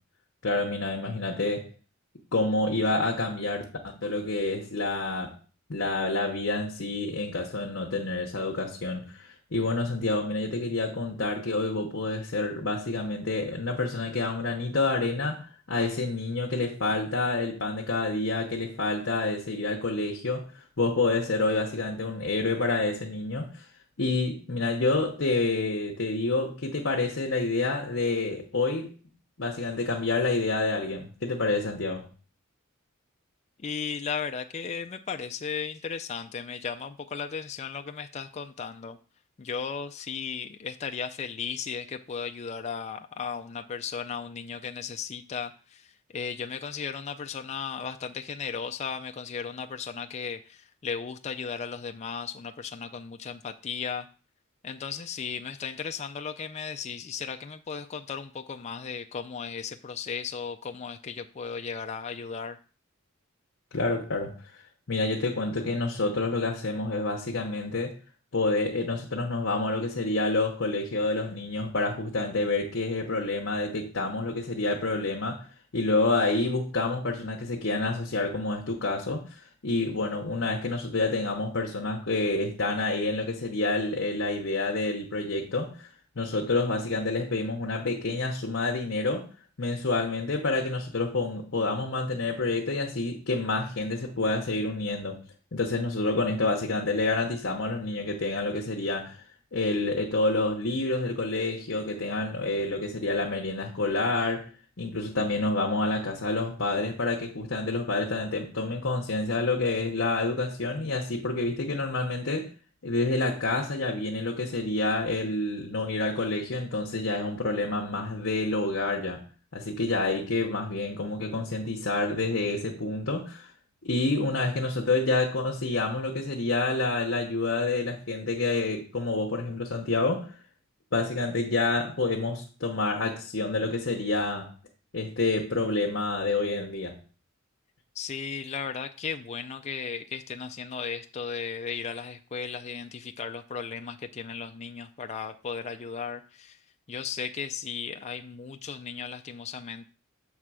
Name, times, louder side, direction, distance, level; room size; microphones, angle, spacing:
voice 1, 0.4-1.7 2.3-3.6 4.0-5.4 5.7-23.7 24.0-28.9 29.4-32.1 63.7-64.6 64.9-68.0 68.3-75.5 75.7-89.3 89.6-95.2 95.5-99.2 99.5-104.5 104.8-112.5 112.8-119.2 119.5-123.5 123.8-130.3 130.9-134.5 134.9-137.0, left 2 dB, 60° left, 0.9 m, -28 dB
voice 2, 33.6-39.0 39.4-54.1 54.6-62.6 138.0-146.6 146.9-149.9, left 6 dB, 30° left, 0.4 m, -36 dB
7.4 x 3.3 x 6.1 m
head